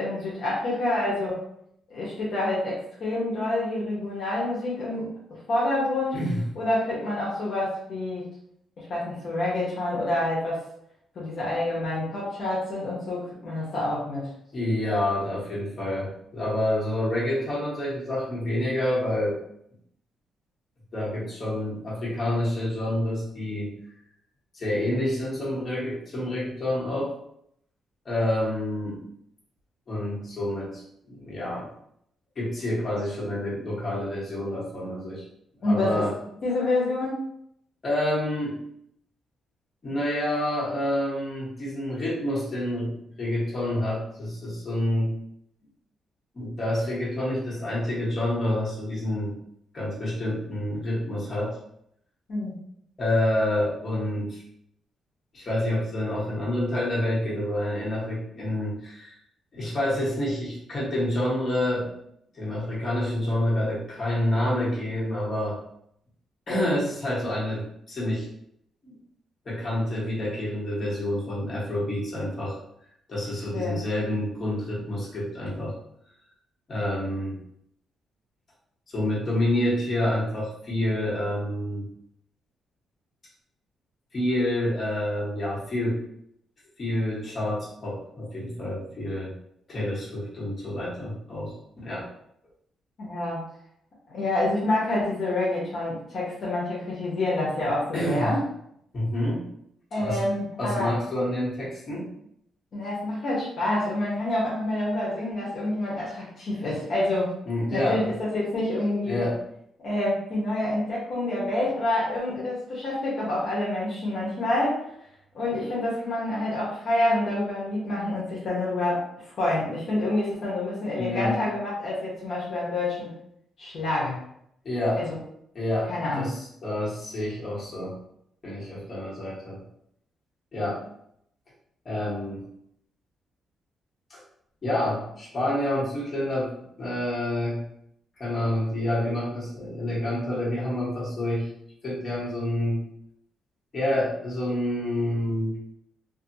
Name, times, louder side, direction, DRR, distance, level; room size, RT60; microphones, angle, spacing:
voice 1, 0.0-1.4 1.9-5.1 5.5-6.2 6.6-8.3 8.8-10.6 11.1-14.3 35.6-36.1 36.4-37.2 52.3-52.6 73.5-73.8 93.0-93.4 94.1-98.4 99.9-100.9 102.7-107.3 107.7-109.2 109.8-114.7 115.3-119.0 119.4-123.1 123.6-124.2 125.0-125.2 125.9-126.3, left 1 dB, 60° left, -7 dB, 0.9 m, -27 dB
voice 2, 14.5-19.4 20.9-23.7 24.5-27.1 28.0-29.0 29.9-31.7 32.3-35.2 35.6-36.2 37.8-38.6 39.8-45.1 46.3-49.3 49.7-51.6 53.0-54.4 55.3-59.2 59.5-61.9 62.3-65.6 66.5-68.3 68.8-68.9 69.4-72.6 73.1-75.8 76.7-77.4 78.9-81.9 84.1-86.0 86.8-89.3 89.7-92.1 97.9-98.3 98.9-99.4 100.0-100.2 100.6-102.1 107.5-108.1 109.1-109.4 121.0-121.3 124.6-125.0 125.5-125.9 126.2-127.9 128.4-129.6 130.5-130.8 131.8-132.4 134.1-134.2 134.6-136.5 136.8-137.6 138.2-141.5 141.8-142.8 143.7-145.6, left 1 dB, 35° left, -7 dB, 1.3 m, -28 dB
2.6 x 2.6 x 2.7 m, 0.74 s
cardioid pair, 110°, 0 cm